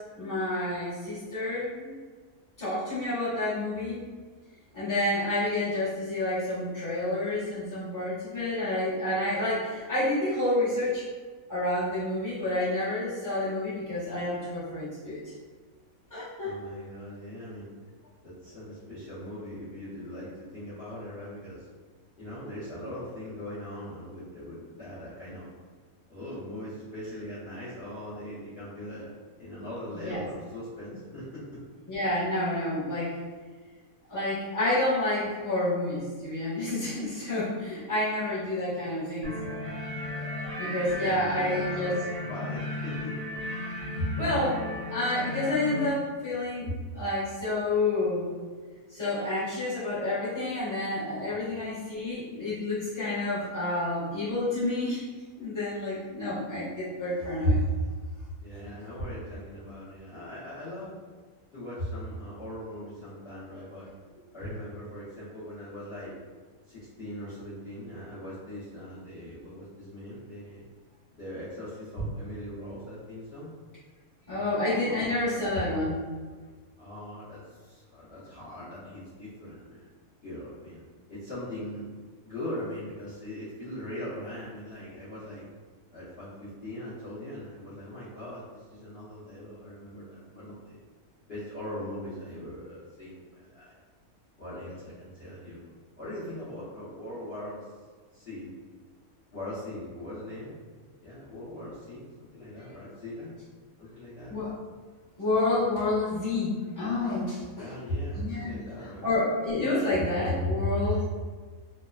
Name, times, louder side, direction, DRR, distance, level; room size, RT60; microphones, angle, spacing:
voice 1, 0.2-1.9 2.6-4.0 4.7-11.0 11.5-15.3 16.1-16.6 30.0-30.2 31.9-33.1 34.1-39.3 40.2-41.9 44.0-44.6 44.9-48.3 48.9-55.0 55.4-57.6 74.3-76.0 104.3-104.5 105.2-107.7 108.2-108.6 109.0-111.0, left 2 dB, 15° left, -13 dB, 0.9 m, -29 dB
voice 2, 16.4-17.7 18.2-21.7 22.2-25.5 26.1-29.1 29.4-31.6 41.0-43.1 51.3-51.6 58.4-61.0 61.5-63.9 64.3-66.1 66.7-70.7 71.1-73.5 74.3-75.4 76.8-79.9 80.2-80.8 81.1-81.8 82.2-85.4 85.9-90.8 91.3-93.8 94.4-95.6 96.0-97.8 98.1-98.5 99.3-100.5 101.0-103.3 103.8-104.4 107.5-109.1, left 1 dB, 50° left, -13 dB, 0.9 m, -41 dB
sound 1, 39.2-45.9, left 1 dB, 55° right, 0.6 m, -35 dB
3.0 x 2.0 x 2.3 m, 1.5 s
omnidirectional pair, 1.5 m